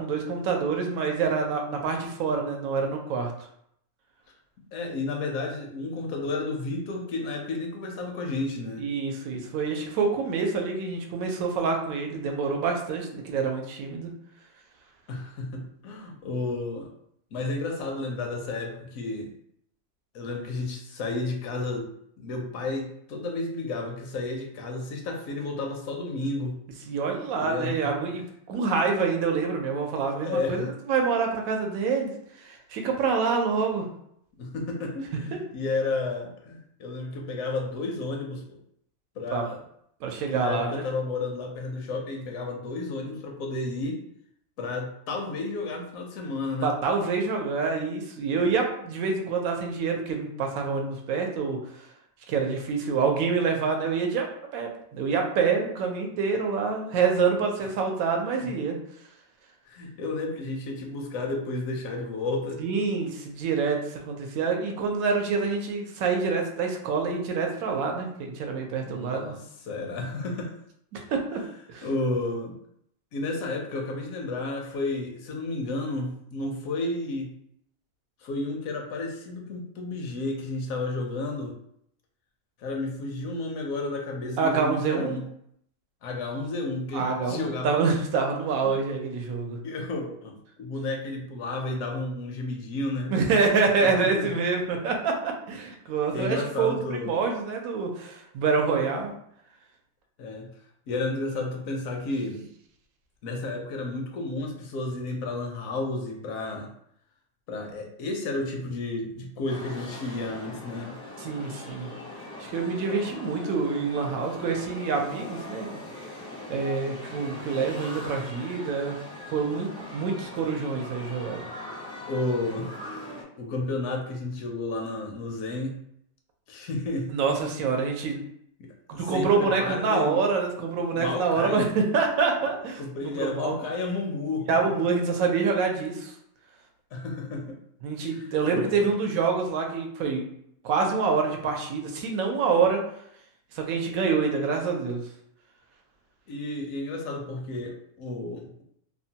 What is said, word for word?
dois computadores, mas era na, na parte de fora, né? Não era no quarto. É, e na verdade, um computador era do Vitor, que na época ele nem conversava com a gente, né? Isso, isso. Foi, acho que foi o começo ali que a gente começou a falar com ele. Demorou bastante, porque ele era muito tímido. O... Mas é engraçado lembrar dessa época que eu lembro que a gente saía de casa, meu pai toda vez brigava que saía de casa sexta-feira e voltava só domingo. E olha lá, né? É, E com raiva ainda, eu lembro, minha avó falava a mesma coisa. Tu é. vai morar pra casa deles? Fica pra lá logo. E era. Eu lembro que eu pegava dois ônibus Pra, pra. pra Porque chegar na lá, época eu né? tava morando lá perto do shopping e pegava dois ônibus pra poder ir pra talvez jogar no final de semana, Pra né? talvez jogar isso. E eu ia de vez em quando lá sem dinheiro, porque não passava ônibus perto, ou acho que era difícil alguém me levar, né? Eu ia de a pé. Eu ia a pé o caminho inteiro lá, rezando pra ser assaltado, mas ia. Eu lembro que a gente ia te buscar depois de deixar de volta. Sim, isso- direto isso acontecia. E quando não era o dia da gente sair direto da escola e ir direto pra lá, né? Porque a gente era meio perturbado. Nossa, era. O- E nessa época, eu acabei de lembrar, foi, se eu não me engano, não foi. Foi um que era parecido com o P U B G que a gente tava jogando. Cara, me fugiu o nome agora da cabeça, mas eu lembro que era H um Z um? um H um Z um que a gente H um jogava. tava, tava no auge aquele jogo. E o o boneco ele pulava e dava um, um gemidinho, né? Era esse mesmo. Nossa, É acho que foi um dos engraçado tu. primórdios, né? Do Battle Royale. É. E era engraçado tu pensar que nessa época era muito comum as pessoas irem pra Lan House, pra. pra é, esse era o tipo de, de coisa que a gente ia antes, né? Sim, sim. Acho que eu me diverti muito em Lan House, conheci amigos, né? É, que, que levam ainda pra vida. Foram mu- muitos corujões aí jogaram. O, o campeonato que a gente jogou lá na- no Zen, que Nossa senhora, a gente. Tu comprou o sempre boneco na Maokai, hora, né? Tu comprou o boneco na hora, mas. Maokai, comprei é, Comprou. Maokai e a Mumu. E a Bubu, a gente só sabia jogar disso. A gente, eu lembro que teve um dos jogos lá que foi quase uma hora de partida, se não uma hora, só que a gente ganhou ainda, graças a Deus. E, e é engraçado porque o,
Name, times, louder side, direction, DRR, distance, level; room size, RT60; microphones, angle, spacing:
voice 1, 0.0-3.3 8.8-14.1 26.9-28.2 28.5-32.1 32.4-33.9 35.3-35.4 39.3-39.4 40.0-40.8 46.6-51.6 52.3-54.3 54.5-58.7 62.6-69.3 70.9-71.4 71.7-71.9 84.4-85.2 86.9-89.6 93.1-99.1 111.2-111.9 112.4-115.8 116.5-119.0 119.3-121.4 127.1-128.2 128.9-133.5 134.5-136.1 137.8-140.2 140.6-142.8 143.5-145.0, right 5 dB, 80° right, 2 dB, 1.0 m, -26 dB
voice 2, 4.7-8.9 15.1-16.9 17.3-19.3 20.1-21.9 22.2-26.5 27.3-28.3 30.1-30.7 34.4-38.6 39.2-39.6 40.3-44.0 44.6-46.7 58.4-58.5 59.7-62.6 68.8-70.5 71.8-72.5 73.1-77.3 78.2-81.5 82.6-85.2 86.0-87.7 88.6-88.8 89.6-93.1 93.8-94.3 96.1-97.2 100.2-100.5 100.9-102.4 103.2-106.7 107.5-111.0 122.1-123.1 123.4-125.8 126.5-127.1 127.8-128.1 128.6-130.2 131.0-131.7 132.8-134.7 136.9-137.6 138.1-138.9 146.3-148.6, left 2 dB, 75° left, 2 dB, 1.0 m, -32 dB
Tokyo Street, 109.4-123.2, left 1 dB, 5° left, 0.3 m, -41 dB
2.9 x 2.1 x 2.7 m, 0.71 s
omnidirectional pair, 1.5 m